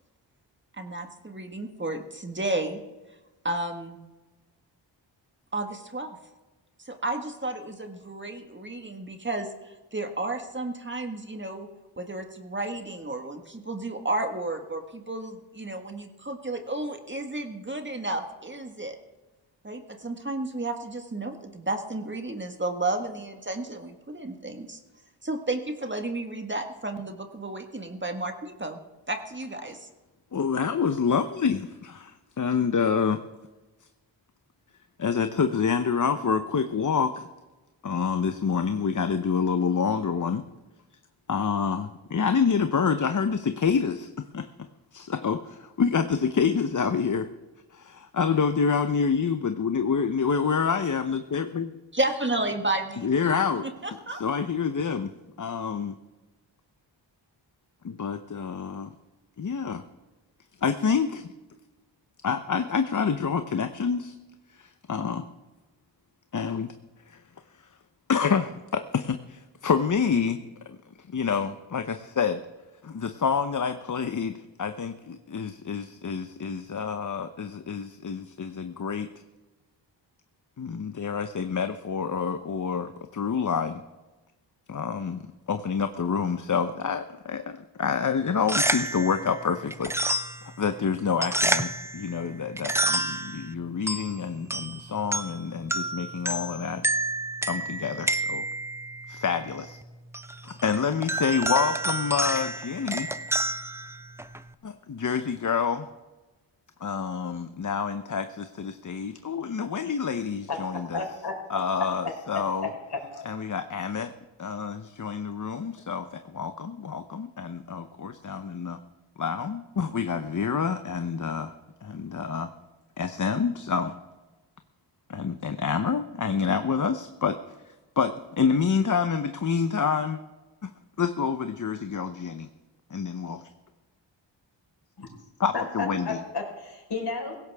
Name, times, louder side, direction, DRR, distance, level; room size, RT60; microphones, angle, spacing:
voice 1, 0.8-2.8 3.4-4.0 5.5-6.2 6.8-11.7 12.0-19.0 19.6-24.8 25.2-28.8 29.1-29.9 51.9-54.2, right 2 dB, 25° right, 5 dB, 1.7 m, -32 dB
voice 2, 30.3-33.2 35.0-37.3 37.8-40.4 41.3-44.5 44.9-47.3 47.7-51.8 53.0-53.7 54.1-56.0 57.8-58.9 59.4-59.8 60.6-61.3 62.2-64.1 64.5-65.3 66.3-66.7 67.1-67.2 68.1-70.8 71.1-72.4 72.8-79.1 80.6-83.8 84.7-85.2 85.5-89.9 90.4-96.8 97.4-98.4 99.1-99.8 100.4-103.1 104.6-105.9 106.8-111.0 111.5-112.7 113.3-114.1 114.4-118.8 119.2-121.5 121.8-122.5 123.0-123.9 125.1-127.4 128.0-130.2 130.6-130.7 131.0-132.5 132.9-133.4 135.4-136.2, left 6 dB, 40° left, 9 dB, 0.9 m, -27 dB
sound 1, 88.3-104.5, right 1 dB, 5° right, 0.7 m, -30 dB
voice 3, 110.5-111.4 112.0-113.4 135.0-135.1 135.5-137.3, left 4 dB, 60° left, 1 dB, 4.6 m, -33 dB
17.0 x 16.0 x 3.6 m, 1.1 s
cardioid pair, 55°, 45 cm